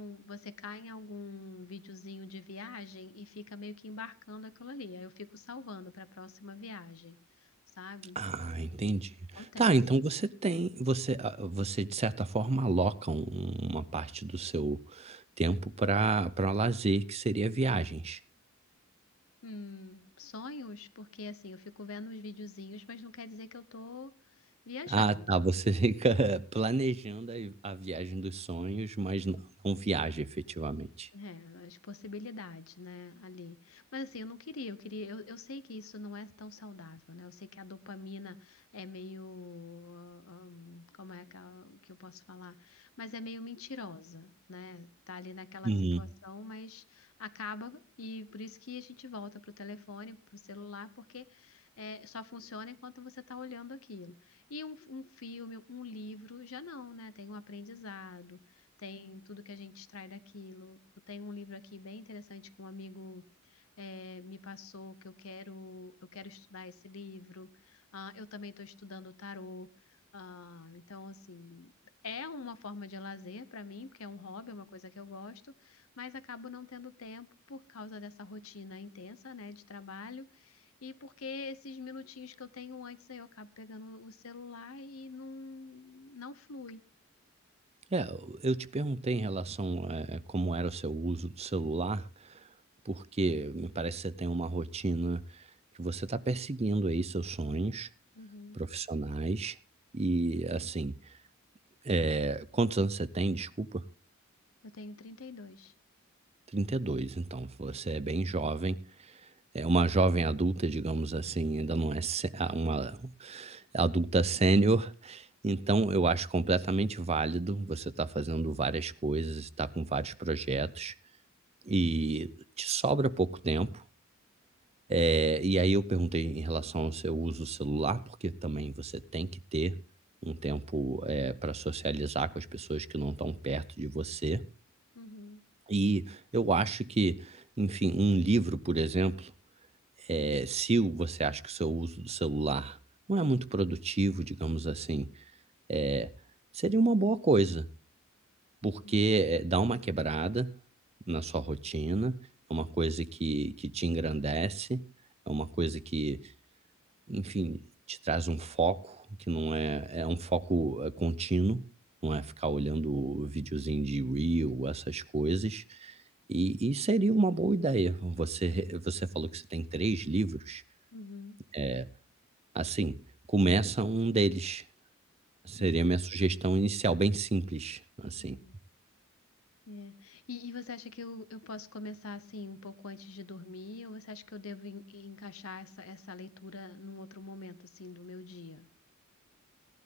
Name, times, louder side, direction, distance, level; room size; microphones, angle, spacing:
voice 1, 0.0-7.2 7.8-8.5 9.4-9.7 19.4-25.7 31.1-60.8 61.1-69.7 70.1-71.7 72.0-86.8 98.1-98.6 104.6-105.7 134.9-135.4 148.8-149.0 170.9-171.4 175.6-175.7 178.2-178.6 179.7-188.7, left 3 dB, 90° left, 1.0 m, -45 dB
voice 2, 8.2-18.2 24.9-31.1 45.6-46.0 87.9-92.1 92.9-95.2 95.8-97.9 98.6-99.5 99.9-101.0 101.8-103.8 106.5-108.9 109.5-120.9 121.6-122.3 122.6-123.8 124.9-129.8 130.2-134.4 135.7-139.3 140.0-142.8 143.1-145.2 145.7-146.1 146.5-147.7 148.6-150.5 151.1-152.2 152.5-154.8 155.3-156.2 157.1-157.6 157.9-161.6 162.0-165.9 166.3-170.6 171.5-171.9 172.5-173.0 173.3-174.6 175.4-178.4, right 3 dB, 30° right, 0.6 m, -30 dB
17.0 x 11.5 x 3.7 m
head